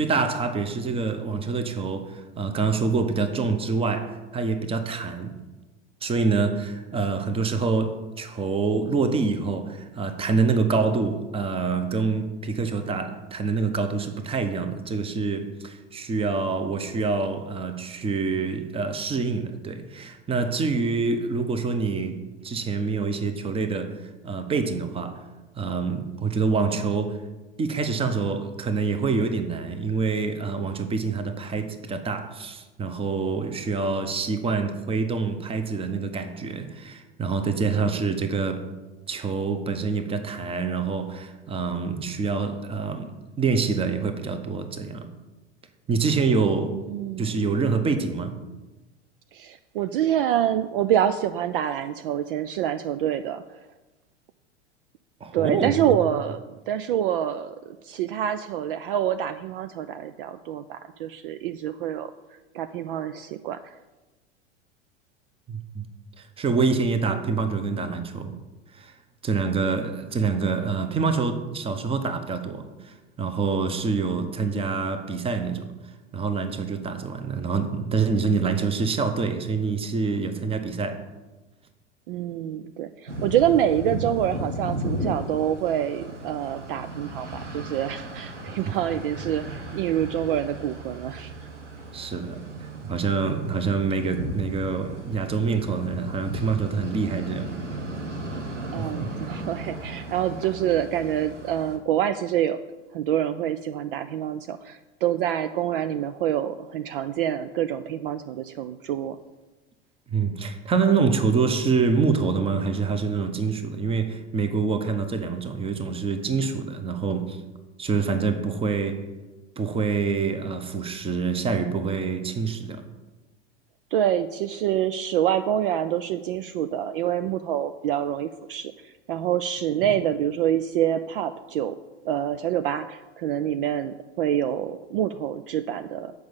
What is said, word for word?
最大的差别是这个网球的球，呃，刚刚说过比较重之外，它也比较弹，所以呢，呃，很多时候球落地以后，呃，弹的那个高度，呃，跟皮克球打弹的那个高度是不太一样的，这个是需要我需要呃去呃适应的。对，那至于如果说你之前没有一些球类的呃背景的话，嗯，我觉得网球一开始上手可能也会有一点难，因为呃网球毕竟它的拍子比较大，然后需要习惯挥动拍子的那个感觉，然后再加上是这个球本身也比较弹，然后嗯需要呃练习的也会比较多。这样，你之前有就是有任何背景吗？我之前我比较喜欢打篮球，以前是篮球队的，对，但是哦，我但是我其他球类，还有我打乒乓球打的比较多吧，就是一直会有打乒乓的习惯。是我以前也打乒乓球跟打篮球，这两个这两个呃，乒乓球小时候打比较多，然后是有参加比赛的那种，然后篮球就打着玩的，然后但是你说你篮球是校队，所以你是有参加比赛。嗯，对，我觉得每一个中国人好像从小都会呃打乒乓吧，就是乒乓已经是映入中国人的骨魂了。是的，好像好像每个每个亚洲面孔的人，好像乒乓球都很厉害这样。嗯，对，然后就是感觉，呃，国外其实有很多人会喜欢打乒乓球，都在公园里面会有很常见各种乒乓球的球桌。嗯，他们那种球桌是木头的吗？还是它是那种金属的？因为美国我有看到这两种，有一种是金属的，然后就是反正不会不会呃腐蚀，下雨不会侵蚀掉。对，其实室外公园都是金属的，因为木头比较容易腐蚀。然后室内的，比如说一些 pub 酒，呃，小酒吧，可能里面会有木头制版的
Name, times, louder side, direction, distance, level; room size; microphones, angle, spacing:
voice 1, 0.0-5.4 6.0-25.3 25.5-27.2 27.6-38.7 39.1-45.1 45.9-46.8 47.2-48.4 55.2-55.7 65.5-65.9 66.2-68.4 68.7-68.9 69.2-75.7 76.1-81.1 88.7-88.8 91.9-97.6 98.8-99.1 110.1-117.4 117.8-119.1 119.6-122.8, right 4 dB, 15° right, 0.9 m, -26 dB
voice 2, 46.7-47.4 49.3-53.6 55.3-63.8 82.1-91.3 98.7-102.6 102.9-109.2 123.9-131.8 132.0-136.1, right 10 dB, 50° right, 0.5 m, -26 dB
sound 1, 83.1-101.8, right 1 dB, 85° right, 1.3 m, -35 dB
7.7 x 5.4 x 7.0 m
figure-of-eight pair, 85°, 35 cm